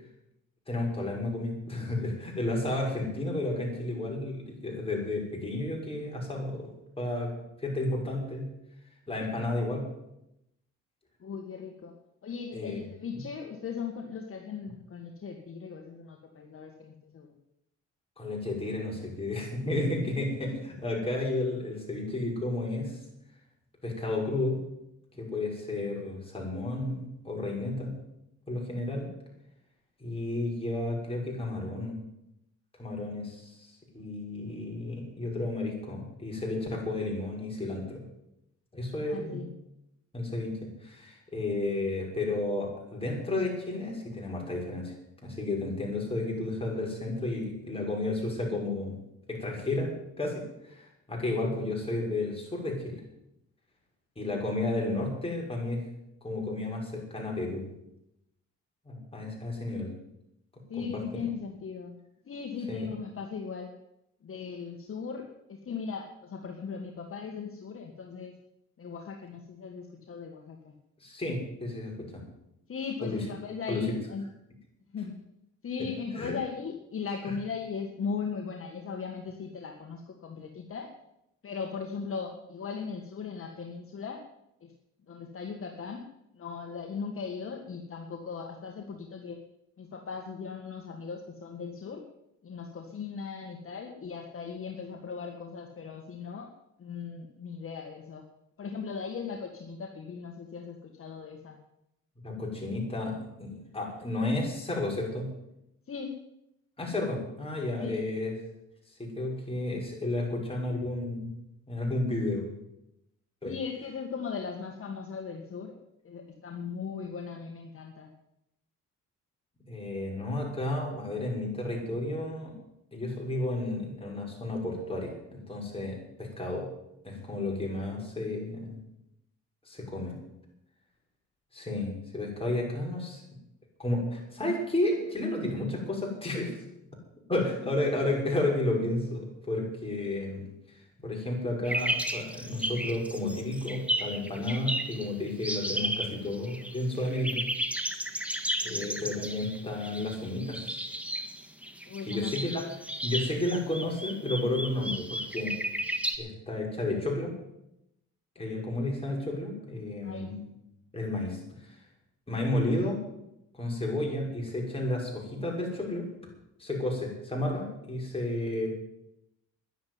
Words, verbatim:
Tenemos toda la misma comida. El asado argentino, pero acá en Chile igual, desde pequeño yo que asado para fiestas importantes, la empanada igual. Uy, qué rico. Oye, ¿el, el Eh, ceviche, ustedes son con- los que hacen con leche de tigre o ese es en otro país? La verdad es que no estoy segura. con leche de tigre, no sé qué. que acá yo el, el ceviche que como es pescado crudo, que puede ser salmón o reineta, por lo general, y lleva creo que camarón, camarones y, y otro marisco, y se le echa jugo de limón y cilantro. Eso es Ah, el, sí. el ceviche. Eh, pero dentro de Chile sí tenemos harta diferencia. Así que te entiendo eso de que tú seas del centro y, y la comida del sur sea como extranjera, casi. Acá igual, pues yo soy del sur de Chile. Y la comida del norte para mí es como comida más cercana a Perú, a, a ese, a ese nivel. Co- Sí, sí tiene Comparten. sentido. Sí, sí, te digo, Sí. me pasa igual. Del sur, es que mira, o sea, por ejemplo, mi papá es del sur, entonces de Oaxaca, no sé si has escuchado de Oaxaca. Sí, sí, sí, se escucha. Sí, Con pues mi Luisi- papá es de con ahí. Luisito. en- Sí, mi papá es de ahí y la comida ahí es muy, muy buena. Y esa obviamente sí te la conozco completita. Pero, por ejemplo, igual en el sur, en la península, es donde está Yucatán, no, de ahí nunca he ido y tampoco, hasta hace poquito que mis papás hicieron unos amigos que son del sur y nos cocinan y tal, y hasta ahí empecé a probar cosas, pero si no, mm, ni idea de eso. Por ejemplo, de ahí es la cochinita pibil, no sé si has escuchado de esa. La cochinita. Ah, no es cerdo, ¿cierto? Sí, Ah, cerdo. Ah, ya. sí. Eh, sí, creo que es- la he escuchado en algún, en algún video. Sí. Sí, es que esa es como de las más famosas del sur. eh, Está muy buena, a mí me encanta. Eh, no, acá, a ver, en mi territorio, yo so- vivo en, en una zona portuaria, entonces pescado es como lo que más se, se come. Sí, sí, pescado y acá no sé. Como, ¿sabes qué? Chile no tiene muchas cosas típicas. Ahora, ahora, ahora que lo pienso, porque, por ejemplo, acá pa- nosotros como típico está la empanada, que como te dije la tenemos casi todo en Sudamérica, eh, pero también están las humitas, Uy, que yo sé que las, famosísimas. yo sé que las conoces, pero por otro nombre, porque está hecha de choclo, que allá como le dicen al choclo, Maíz. Em, el maíz. Maíz molido con cebolla y se echa en las hojitas del choclo, se cose, se amarra y se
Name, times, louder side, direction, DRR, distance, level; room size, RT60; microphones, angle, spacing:
voice 1, 0.7-6.7 7.0-7.3 7.6-8.5 9.1-9.8 12.5-12.8 18.2-23.0 23.8-24.6 25.1-27.9 28.5-29.1 30.0-32.0 32.8-38.0 38.7-39.5 40.1-44.9 45.2-49.0 49.3-53.0 54.2-55.8 56.2-57.6 58.9-59.9 60.8-60.9 61.2-61.3 62.7-62.9 71.0-72.2 73.0-73.2 73.7-73.8 76.1-76.3 77.2-77.3 102.2-105.3 106.8-108.3 109.0-111.3 111.7-112.5 113.4-113.5 119.7-122.5 122.9-126.7 127.0-128.8 129.6-130.1 131.5-133.2 133.8-136.6 137.3-147.5 148.6-150.8 152.1-152.6 153.0-155.5 156.2-157.3 158.4-160.5 160.9-161.8 162.3-163.0 163.5-166.1 166.6-168.7, left 2 dB, 20° left, -1 dB, 6.3 m, -32 dB
voice 2, 11.2-12.0 12.2-17.3 39.0-39.6 60.7-62.0 62.2-63.7 64.2-68.4 68.8-70.7 72.7-74.2 74.9-75.2 75.6-80.9 81.4-84.2 84.6-84.7 85.1-86.1 86.3-89.4 89.8-92.0 92.4-96.5 96.8-98.3 98.6-101.6 105.9-106.2 107.8-108.0 113.5-115.8 116.0-118.1 148.6-148.8 151.9-152.7 158.5-158.7 160.0-160.3, left 5 dB, 45° left, 3 dB, 1.8 m, -38 dB
sound 1, 141.6-145.1 145.4-146.8 147.1-156.2, right 1 dB, 5° right, 1.7 m, -33 dB
11.0 x 10.5 x 9.6 m, 0.85 s
cardioid pair, 90°, 30 cm